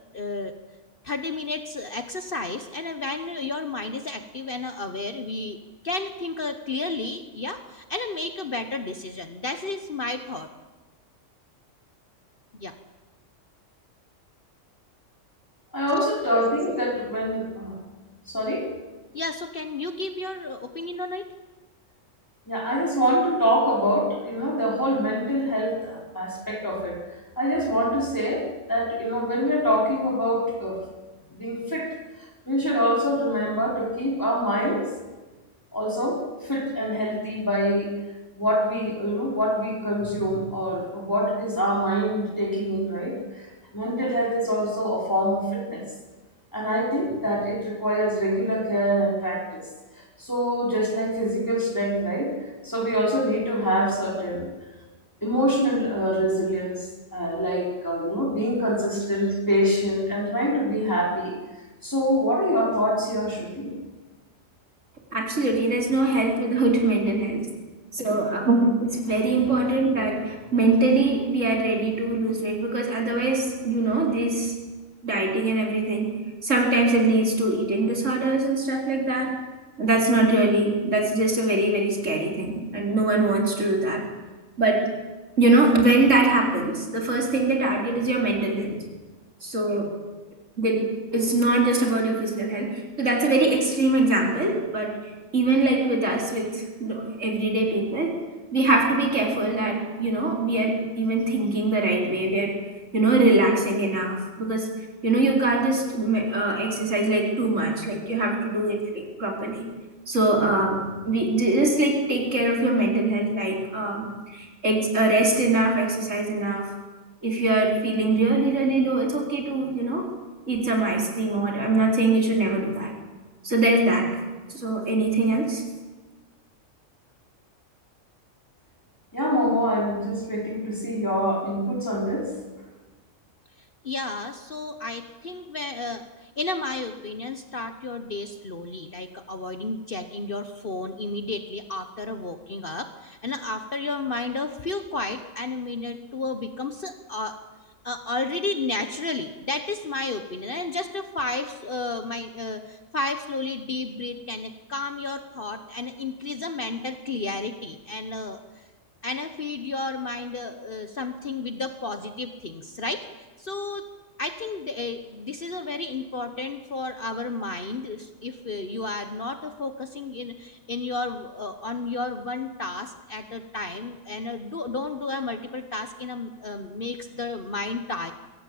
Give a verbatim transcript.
uh, thirty minutes exercise, and when your mind is active and aware, we can think uh, clearly, yeah, and make a better decision. That is my thought. Yeah. I also uh, think that when, uh, sorry, Yeah, so can you give your uh, opinion on it? yeah, I just want to talk about, you know, the whole mental health aspect of it. I just want to say that, you know, when we're talking about uh, being fit, we should also remember to keep our minds also fit and healthy by what we, you know, what we consume, or what is our mind taking in, right? Mental health is also a form of fitness, and I think that it requires regular care and practice. So just like physical strength, right? So we also need to have certain emotional uh, resilience, uh, like uh, you know, being consistent, patient, and trying to be happy. So what are your thoughts here, Shruti? Absolutely, there's no health without mental health. So um, it's very important that mentally we are ready to lose weight, because otherwise, you know, this dieting and everything sometimes it leads to eating disorders and stuff like that. That's not really, that's just a very, very scary thing, and no one wants to do that. But you know, when that happens, the first thing they target is your mental health. So that it's not just about your physical health. So that's a very extreme example, but even like with us, with you know, everyday people, we have to be careful that you know we are even thinking the right way. We are you know relaxing enough, because you know you can't just uh, exercise like too much. Like you have to do it like, properly. So uh, we just like take care of your mental health, like um, ex- uh, rest enough, exercise enough. If you are feeling really, really low, it's okay to, you know, eat some ice cream, or I'm not saying you should never do that. So there's that. So anything else? Yeah, Momo, I'm just waiting to see your inputs on this. Yeah, so I think where, uh, in a, my opinion, start your day slowly, like avoiding checking your phone immediately after waking up, and after your mind a few quiet and minute to uh, becomes uh, uh, already naturally. That is my opinion, and just a five, uh, my uh, five slowly deep breath can calm your thought and increase the mental clarity, and uh, and uh, feed your mind uh, uh, something with the positive things, right? So I think th- uh, this is a very important for our mind. If uh, you are not uh, focusing in in your uh, on your one task at a time, and uh, do, don't do a multiple task in a um, makes the mind tired,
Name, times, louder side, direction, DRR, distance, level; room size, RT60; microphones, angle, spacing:
voice 1, 0.1-0.6 1.0-5.6 5.8-10.5 12.5-12.7 16.0-16.1 19.1-21.3 133.6-147.4 147.8-158.7 159.0-163.9 164.2-178.1, left 3 dB, 45° left, 8 dB, 1.2 m, -32 dB
voice 2, 15.7-17.8 18.3-18.7 22.5-27.0 27.4-30.8 31.3-31.9 32.5-34.9 35.7-37.9 38.4-45.8 46.5-49.6 50.2-54.5 55.2-61.4 61.8-63.7 129.1-132.3, equal, 15° left, -2 dB, 4.8 m, -25 dB
voice 3, 65.1-67.5 67.9-74.6 75.0-79.4 79.8-84.0 84.6-84.8 85.4-88.8 89.4-89.9 90.6-95.0 95.3-98.2 98.5-102.6 102.9-104.7 105.0-109.7 110.1-116.7 117.2-120.1 120.5-122.9 123.4-124.2 124.5-125.6, right 2 dB, 70° right, 0 dB, 4.5 m, -23 dB
23.0 x 17.0 x 8.5 m, 1.2 s
omnidirectional pair, 1.3 m